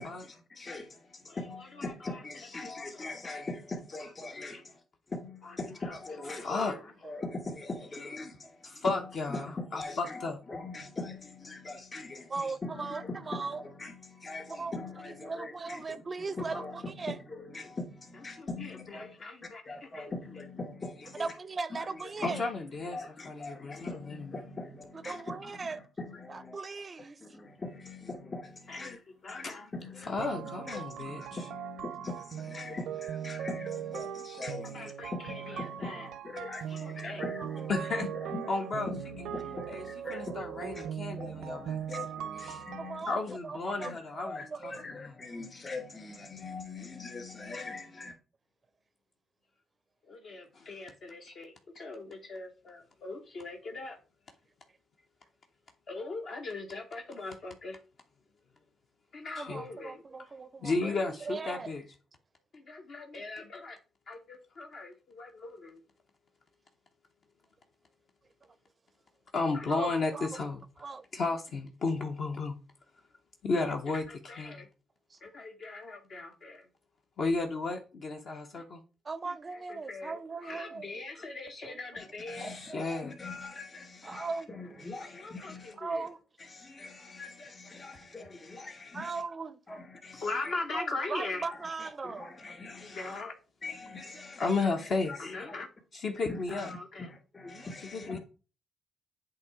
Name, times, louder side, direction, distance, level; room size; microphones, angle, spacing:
voice 1, 0.0-19.2 19.4-21.3 21.7-22.5 22.8-26.6 27.2-29.0 29.3-38.5 38.8-43.2 43.8-48.1 82.0-85.7 86.4-89.1 89.7-90.5 91.5-93.2 93.6-95.2 95.5-95.6 96.3-98.2, left 3 dB, 35° left, 2.5 m, -42 dB
voice 2, 6.4-6.8 8.7-9.5 9.7-10.4 18.4-18.7 19.0-19.6 19.9-20.0 22.2-23.0 23.2-23.9 28.7-28.8 29.2-29.7 30.1-31.2 34.7-35.3 35.8-36.1 36.8-37.2 37.7-38.1 38.5-38.9 39.7-39.8 40.1-41.7 42.4-42.6 43.1-44.4 44.6-44.7 45.0-45.1 50.1-54.0 55.9-57.8 59.1-60.3 60.6-61.8 62.5-63.8 64.1-65.8 69.3-70.6 71.1-72.6 73.4-74.7 75.2-76.6 77.2-78.8 79.3-83.1 85.2-86.1 90.2-91.5 92.9-93.4 94.4-95.7 95.9-97.1 97.9-98.2, left 3 dB, 55° left, 0.9 m, -35 dB
voice 3, 12.3-13.6 14.6-14.7 15.2-17.2 21.2-22.4 25.1-25.8 26.3-27.4 37.5-37.8 42.8-44.8 59.4-61.7 69.7-70.3 70.8-71.0 75.1-75.2 79.0-80.9 81.6-81.8 82.4-82.5 84.0-84.5 85.8-86.2 88.9-89.6 90.7-92.3, right 4 dB, 35° right, 0.4 m, -38 dB
sound 1, 30.2-42.9, right 9 dB, 80° right, 0.5 m, -39 dB
8.1 x 2.9 x 4.8 m
cardioid pair, 90°, 0 cm